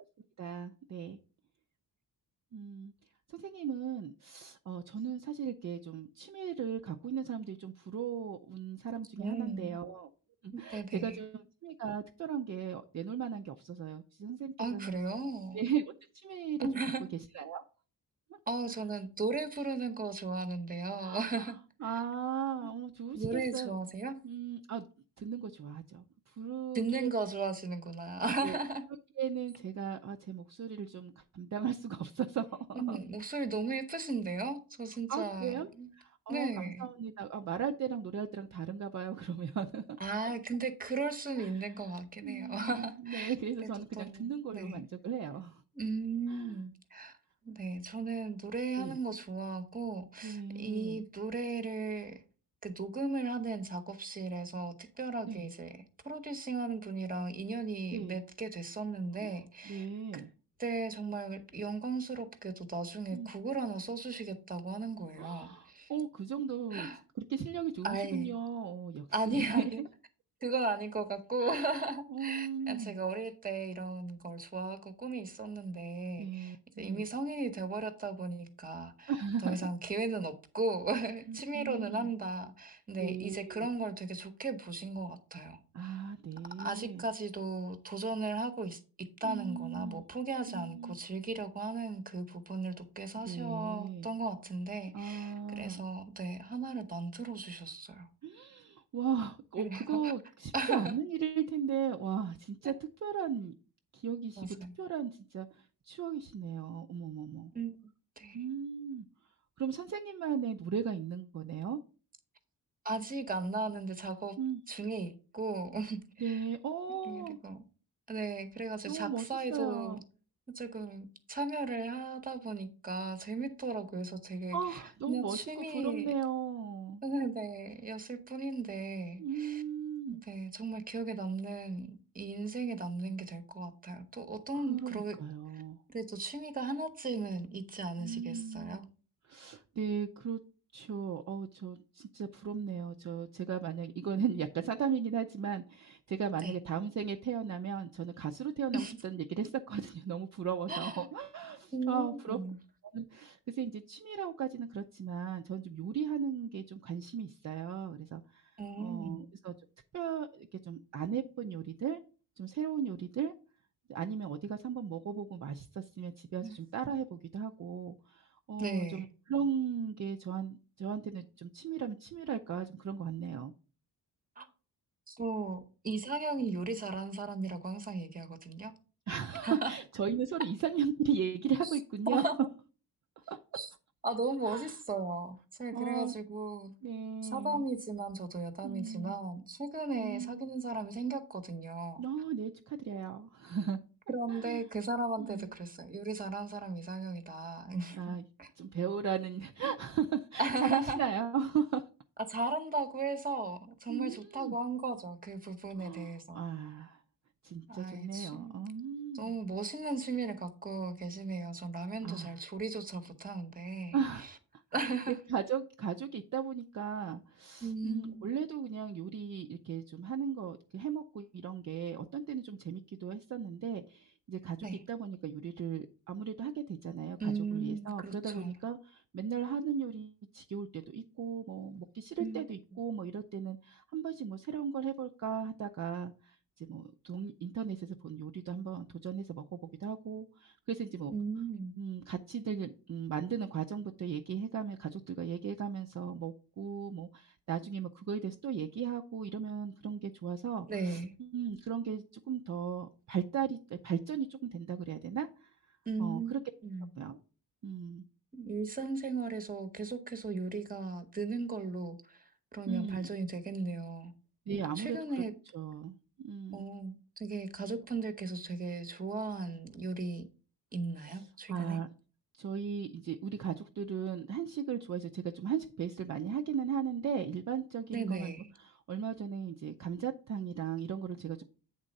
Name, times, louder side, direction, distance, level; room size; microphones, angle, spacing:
voice 1, 0.4-1.2 2.5-2.9 3.3-10.1 10.4-14.9 15.5-16.7 17.3-17.6 21.0-21.5 21.8-23.7 24.2-24.9 25.2-26.0 26.4-27.1 28.4-28.6 29.2-33.0 35.1-39.8 41.4-41.6 42.2-45.6 46.3-46.6 48.8-49.0 50.2-51.0 55.2-55.5 57.9-58.2 59.2-59.4 59.6-60.3 63.1-63.3 65.2-66.9 67.3-69.7 71.4-71.8 72.1-73.0 76.2-77.1 79.1-79.6 81.3-82.1 83.0-83.7 85.7-87.0 89.2-90.0 90.5-90.9 93.2-94.1 94.9-95.9 98.2-102.7 103.0-103.5 103.9-104.5 104.8-107.5 108.3-109.1 109.6-111.8 114.4-114.6 116.2-117.4 118.8-120.0 124.5-127.0 129.2-130.2 134.7-135.8 138.0-138.9 139.3-140.4 140.7-152.4 152.9-158.5 158.8-159.5 159.9-162.0 162.4-163.3 163.9-173.5 179.1-182.2 183.3-183.4 184.4-184.7 185.7-186.1 186.8-187.6 188.6-189.2 189.9-190.4 192.0-193.8 194.3-194.6 195.2-195.5 197.9-198.2 198.6-201.8 203.9-204.6 205.8-207.0 207.4-209.3 212.0-212.3 213.9-214.3 214.8-241.1 241.8-255.5 256.0-256.4 257.0-257.2 257.6-258.0 262.7-263.1 264.5-265.2 265.5-266.0 266.2-266.7 271.1-271.2 271.5-271.9 272.4-278.3 278.6-281.4, right 8 dB, 45° right, 0.5 m, -37 dB
voice 2, 9.2-9.8 10.5-11.2 14.6-15.6 16.6-17.0 18.5-21.6 22.6-22.7 23.1-24.2 26.7-28.9 32.7-35.9 36.3-36.8 40.0-43.3 43.6-43.7 44.0-44.8 45.8-47.1 47.4-52.2 52.6-59.9 60.1-60.2 60.6-65.9 66.7-67.0 67.8-68.3 69.1-69.8 70.4-79.1 79.4-86.0 86.6-98.1 99.6-100.1 100.5-100.9 104.4-104.7 107.5-107.8 108.2-108.4 112.8-114.4 114.7-116.4 117.0-117.6 118.1-120.0 120.5-124.8 125.1-126.1 127.0-129.6 130.1-135.2 135.5-135.6 135.9-138.8 146.4-146.5 148.7-149.0 150.7-151.1 151.7-152.6 158.6-159.2 166.4-166.5 168.6-169.0 174.4-174.5 175.1-178.7 179.4-179.7 182.1-182.5 183.5-183.7 184.0-186.7 187.3-192.0 194.1-198.0 198.4-198.5 200.4-201.1 202.3-206.4 207.7-208.6 209.1-214.0 214.7-215.2 217.6-218.3 224.6-224.8 227.2-228.6 232.2-232.4 241.1-241.7 250.7-251.1 255.9-256.3 256.6-256.9 258.3-262.2 262.5-264.1 264.8-265.3 266.5-270.3 270.7-271.8 277.9-278.5, right 3 dB, 20° right, 0.9 m, -37 dB
8.8 x 3.6 x 5.2 m
wide cardioid pair, 155°, 39 cm